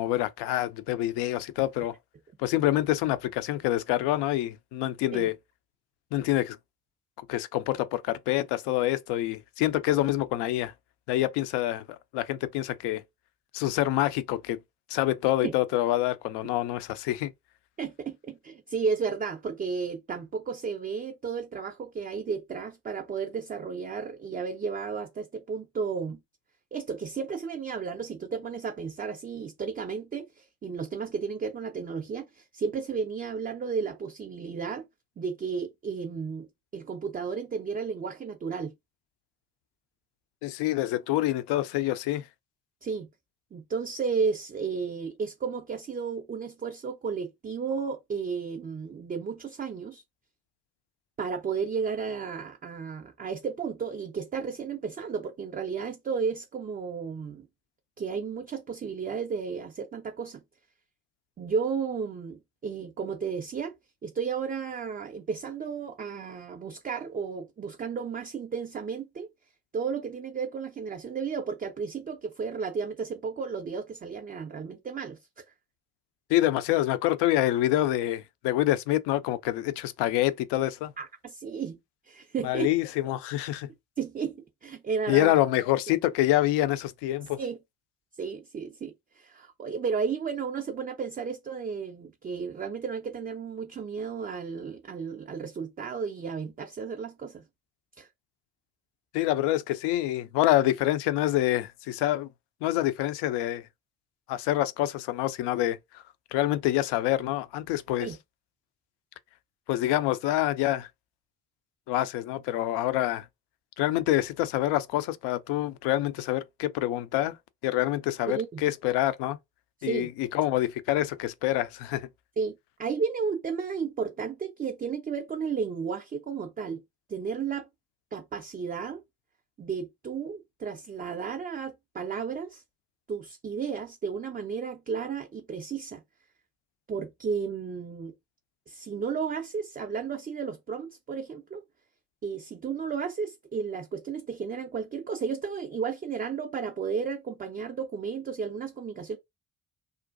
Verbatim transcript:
ver acá, ve videos y todo, pero pues simplemente es una aplicación que descargó, ¿no? Y no entiende, no entiende que, que se comporta por carpetas, todo esto, y siento que es lo mismo con la I A. La I A piensa, la gente piensa que es un ser mágico que sabe todo y todo te lo va a dar, cuando no, no es así. Sí, es verdad, porque tampoco se ve todo el trabajo que hay detrás para poder desarrollar y haber llevado hasta este punto esto que siempre se venía hablando. Si tú te pones a pensar así históricamente en los temas que tienen que ver con la tecnología, siempre se venía hablando de la posibilidad de que eh, el computador entendiera el lenguaje natural. Sí, sí, desde Turing y todos ellos, sí. Sí. Entonces, eh, es como que ha sido un esfuerzo colectivo eh, de muchos años para poder llegar a, a, a este punto, y que está recién empezando, porque en realidad esto es como que hay muchas posibilidades de hacer tanta cosa. Yo, eh, como te decía, estoy ahora empezando a buscar o buscando más intensamente todo lo que tiene que ver con la generación de video, porque al principio, que fue relativamente hace poco, los videos que salían eran realmente malos. Sí, demasiados. Me acuerdo todavía el video de, de Will Smith, ¿no? Como que de hecho espagueti y todo eso. Ah, sí. Malísimo. Sí. Era y era lo mejorcito que ya había en esos tiempos. Sí, sí, sí, sí. Oye, pero ahí, bueno, uno se pone a pensar esto de que realmente no hay que tener mucho miedo al, al, al resultado y aventarse a hacer las cosas. Sí, la verdad es que sí. Ahora la diferencia no es de si sabe, no es la diferencia de hacer las cosas o no, sino de realmente ya saber, ¿no? Antes, pues, sí. pues digamos, ah, ya lo haces, ¿no? Pero ahora realmente necesitas saber las cosas para tú realmente saber qué preguntar y realmente saber sí. qué esperar, ¿no? Sí. Y, y cómo modificar eso que esperas. Sí, ahí viene un tema importante que tiene que ver con el lenguaje como tal. Tener la capacidad de tú trasladar a palabras tus ideas de una manera clara y precisa, porque mmm, si no lo haces, hablando así de los prompts, por ejemplo, eh, si tú no lo haces, eh, las cuestiones te generan cualquier cosa. Yo estaba igual generando para poder acompañar documentos y algunas comunicaciones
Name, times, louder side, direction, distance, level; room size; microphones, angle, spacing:
voice 1, 0.0-1.9 2.4-5.3 6.1-6.6 7.3-10.7 11.1-13.0 13.5-14.6 14.9-17.3 40.4-42.2 76.3-80.9 82.4-83.7 85.1-87.4 99.1-102.3 102.6-103.7 104.3-106.0 106.3-108.1 109.7-110.9 111.9-113.2 113.8-117.3 117.6-119.4 119.8-122.1, left 14 dB, 65° left, 0.5 m, -26 dB
voice 2, 17.8-26.2 26.7-34.9 35.2-36.5 36.7-38.7 42.8-43.1 43.5-50.0 51.2-57.5 58.0-60.4 61.4-63.7 64.0-69.3 69.7-75.4 81.0-81.8 82.0-82.7 84.0-85.3 85.9-86.0 87.4-87.6 88.2-97.4 98.0-98.1 108.0-108.2 118.3-118.6 119.8-120.1 122.4-126.8 127.1-127.7 128.1-129.0 129.6-132.6 133.1-136.0 136.9-138.1 138.7-141.6 142.2-149.2, right 6 dB, 20° right, 0.4 m, -33 dB
2.5 x 2.2 x 2.4 m
hypercardioid pair, 45°, 45 cm